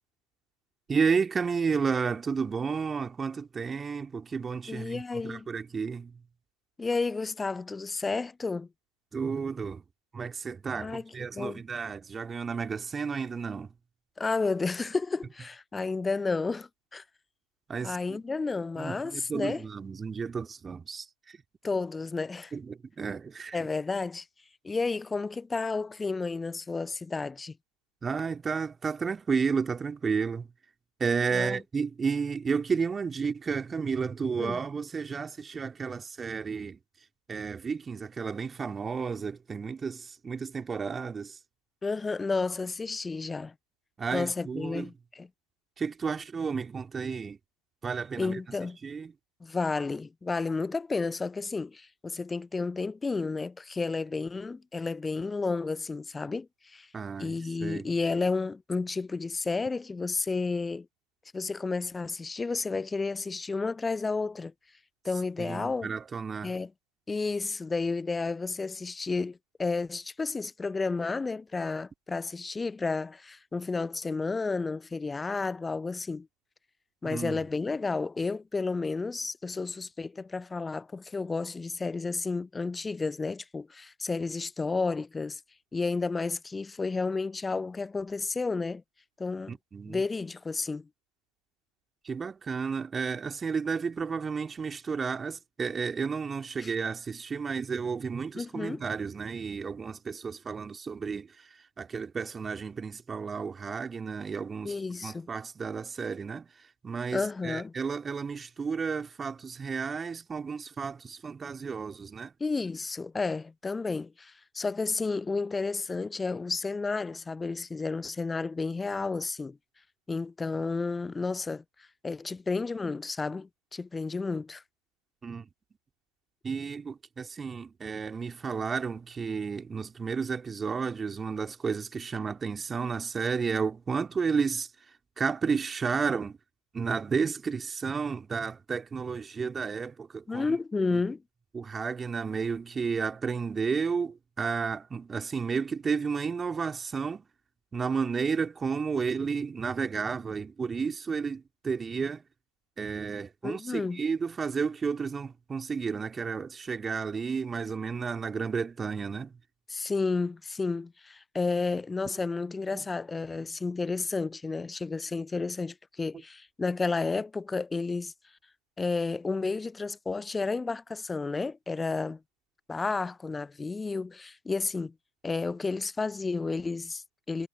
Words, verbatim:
E aí, Camila, tudo bom? Há quanto tempo? Que bom te E reencontrar aí? por aqui. E aí, Gustavo, tudo certo? Tudo. Como é que você tá? Ai, Conte que as bom. novidades. Já ganhou na Mega Sena ou ainda não? Ah, meu Deus. Ainda não. Mas Ainda não, um dia mas, todos né? vamos, um dia todos vamos. Todos, né? É. É verdade? E aí, como que tá o clima aí na sua cidade? Ai, tá, tá tranquilo, tá tranquilo. É, Ah, e, e eu queria uma dica, Camila, tua. hum. Você já assistiu aquela série é, Vikings, aquela bem famosa, que tem muitas, muitas temporadas? Aham. Nossa, assisti já. Ai, Nossa, é bem foi. legal. que que tu achou? Me conta aí. Vale a pena mesmo Então, assistir? vale, vale muito a pena, só que assim, você tem que ter um tempinho, né? Porque ela é bem, ela é bem longa, assim, sabe? Ai, E, sei. e ela é um, um tipo de série que você, se você começar a assistir, você vai querer assistir uma atrás da outra. Então, o Sim, ideal maratonar. é isso, daí o ideal é você assistir, é, tipo assim, se programar, né, para para assistir, para um final de semana, um feriado, algo assim. Mas ela é Hum, bem legal. Eu, pelo menos, eu sou suspeita para falar porque eu gosto de séries assim antigas, né? Tipo, séries históricas e ainda mais que foi realmente algo que aconteceu, né? Então, hum, verídico assim. que bacana. É, assim, ele deve provavelmente misturar. as- é, é, eu não, não cheguei a assistir, mas eu ouvi muitos Uhum. comentários, né? E algumas pessoas falando sobre aquele personagem principal lá, o Ragnar, e alguns, algumas Isso. partes da, da série, né? Mas é, Aham. ela, ela mistura fatos reais com alguns fatos fantasiosos, né? Isso, é, também. Só que assim, o interessante é o cenário, sabe? Eles fizeram um cenário bem real, assim. Então, nossa, é, te prende muito, sabe? Te prende muito. E o que- assim, é, me falaram que nos primeiros episódios, uma das coisas que chama a atenção na série é o quanto eles capricharam na descrição da tecnologia da época, como Uhum. o Ragnar meio que aprendeu a, assim, meio que teve uma inovação na maneira como ele navegava, e por isso ele teria é, Uhum. conseguido fazer o que outros não conseguiram, né? Que era chegar ali mais ou menos na, na Grã-Bretanha, né? Sim, sim. É, nossa, é muito engraçado, é, assim, interessante, né? Chega a ser interessante, porque naquela época eles, é, o meio de transporte era a embarcação, né? Era barco, navio, e assim, é, o que eles faziam? Eles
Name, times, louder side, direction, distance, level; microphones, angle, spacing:
voice 1, 0.9-6.2 9.1-9.8 10.1-13.7 17.7-18.2 18.8-21.4 22.5-23.7 28.0-30.5 31.0-36.8 37.3-41.4 44.0-44.9 45.8-47.4 47.8-48.4 48.8-49.1 56.9-57.9 65.4-66.5 77.0-77.4 89.5-90.0 92.0-104.8 105.0-112.3 125.2-125.5 126.4-134.7 135.2-136.4 136.7-140.6 140.9-141.0 141.5-147.2 147.7-152.2 152.8-159.3 162.7-162.8, right 5 dB, 15° right, 3.1 m, -32 dB
voice 2, 4.7-5.5 6.8-8.7 10.8-11.0 11.3-11.6 14.2-17.0 17.8-19.6 21.6-22.5 23.5-24.2 24.6-27.6 31.3-31.6 34.4-34.6 41.8-43.5 44.1-45.3 48.2-48.8 49.4-56.9 57.2-60.9 61.3-64.5 65.0-65.9 66.4-66.7 67.1-76.3 77.0-85.4 85.7-88.8 89.2-89.6 89.9-90.9 96.6-96.7 98.3-98.8 104.6-105.3 107.1-107.7 112.4-119.6 120.1-121.6 122.0-124.6 140.3-141.2 153.4-154.0 159.7-168.1 168.8-172.2 172.7-174.9 175.2-177.5, left 4 dB, 10° left, 0.7 m, -31 dB
figure-of-eight pair, 90°, 0 cm